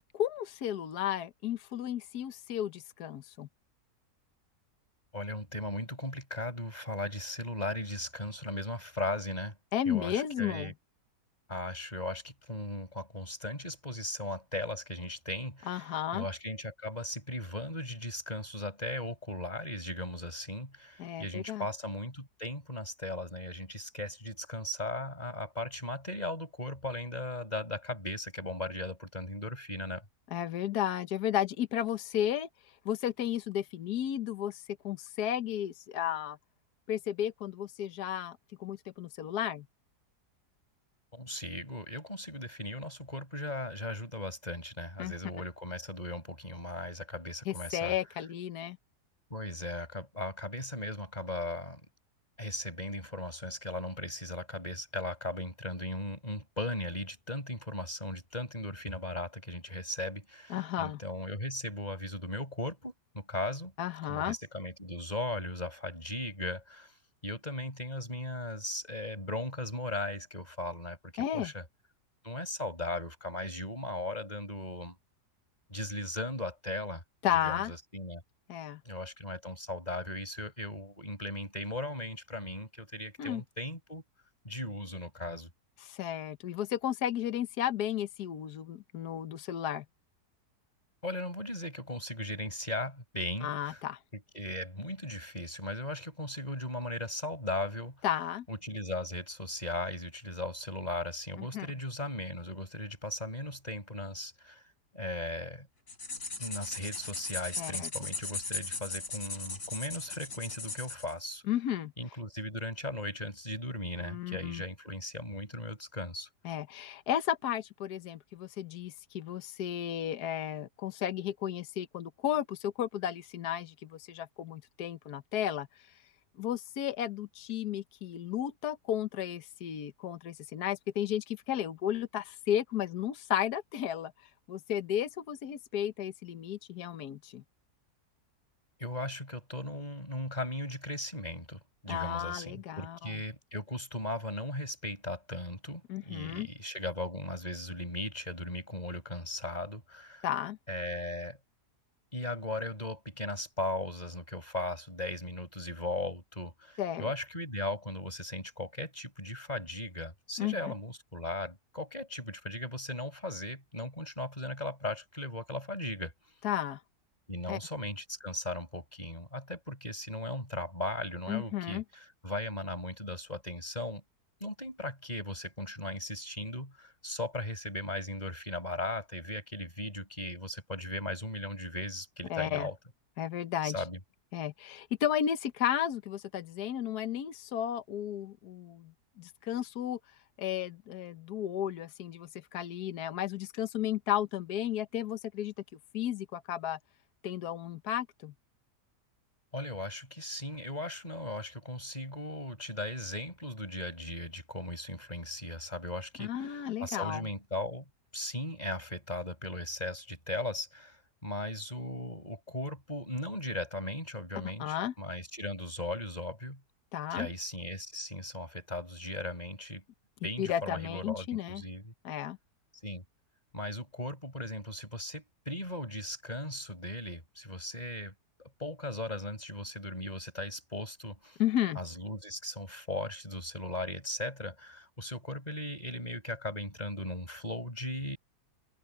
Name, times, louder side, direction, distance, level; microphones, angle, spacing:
voice 1, 0.1-3.5 9.7-10.7 15.7-16.3 21.0-21.7 30.3-32.5 32.8-36.4 36.9-39.7 45.0-45.1 47.5-48.8 60.5-61.0 63.8-64.4 71.2-71.5 77.2-77.7 78.5-78.8 83.2-83.4 85.8-89.8 93.4-94.0 98.0-98.5 101.4-101.7 107.6-107.9 111.5-111.9 114.1-114.6 116.4-125.7 126.4-134.1 134.5-137.4 141.9-143.0 145.9-146.5 150.2-150.6 156.8-157.1 160.4-160.6 166.4-166.8 167.5-167.6 171.3-171.8 182.3-182.7 183.2-183.8 184.3-190.0 190.4-195.5 195.9-196.8 197.2-198.3 206.2-207.3 214.6-214.9 216.9-217.3 220.4-221.6 222.0-222.4 231.4-231.8, left 11 dB, 70° left, 1.5 m, -33 dB
voice 2, 5.1-9.5 9.9-10.7 11.5-30.0 41.1-47.9 49.3-51.8 52.4-63.7 64.1-66.9 67.2-71.6 72.2-75.0 75.7-77.0 77.3-78.2 78.8-84.0 84.4-85.5 91.0-93.8 94.1-98.1 98.5-104.6 104.9-105.7 106.4-111.4 112.0-116.3 138.8-150.3 150.7-151.4 152.1-166.1 167.3-174.0 174.4-182.8 183.6-184.0 199.5-207.9 208.1-216.6 217.1-219.8 220.2-221.9 222.8-223.0 223.5-228.1 228.4-231.4 231.7-238.2, left 1 dB, 25° left, 6.2 m, -37 dB
sound 1, 105.9-111.1, left 3 dB, 50° left, 3.8 m, -38 dB
omnidirectional pair, 1.8 m